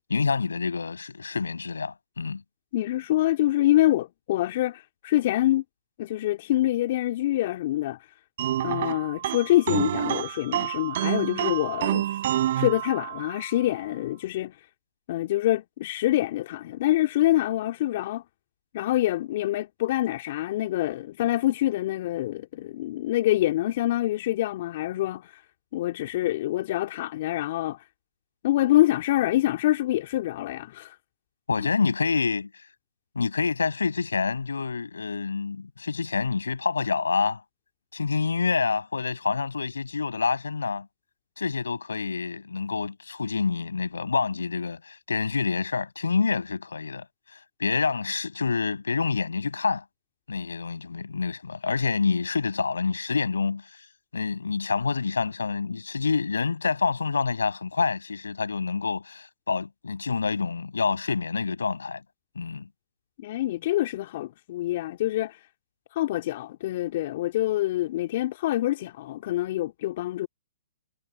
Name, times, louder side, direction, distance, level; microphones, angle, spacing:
voice 1, 0.1-2.4 31.5-32.5 33.1-37.4 37.9-40.9 41.4-47.0 47.6-49.8 50.3-53.7 54.1-62.0 62.3-62.7, left 5 dB, 90° left, 6.6 m, -27 dB
voice 2, 2.7-5.6 6.0-8.0 8.6-12.2 12.5-14.6 15.1-18.2 18.7-25.4 25.7-27.8 28.4-31.0 63.2-65.4 65.9-70.3, left 15 dB, 50° left, 2.6 m, -26 dB
sound 1, 8.4-13.5, right 12 dB, 55° right, 5.6 m, -28 dB
hypercardioid pair, 130°, 0 cm